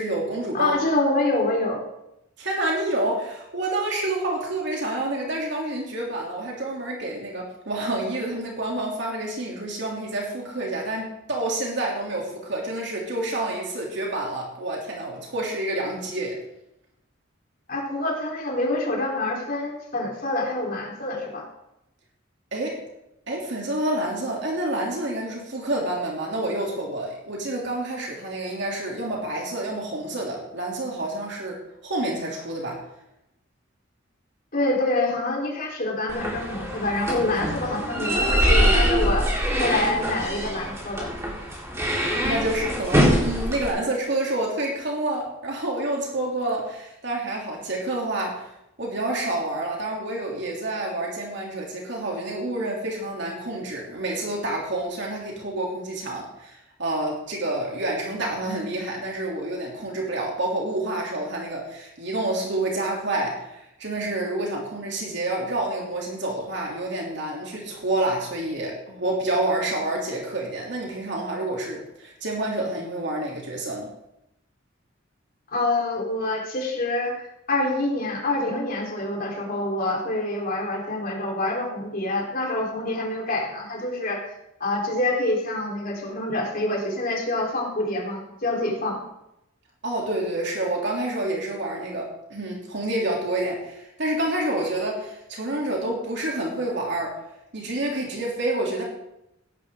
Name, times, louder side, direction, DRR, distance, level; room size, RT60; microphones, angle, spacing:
voice 1, 0.0-0.7 2.4-16.4 22.5-22.8 23.3-32.8 42.2-48.5 48.8-73.9 89.8-97.2 97.5-98.8, right 1 dB, 65° right, -2 dB, 3.1 m, -28 dB
voice 2, 0.5-1.8 17.7-21.4 34.5-41.1 75.5-84.2 84.6-89.0, left 2 dB, 50° left, -1 dB, 4.0 m, -26 dB
sound 1, 36.1-43.7, equal, 15° right, 4.1 m, -24 dB
16.5 x 12.0 x 3.8 m, 0.84 s
head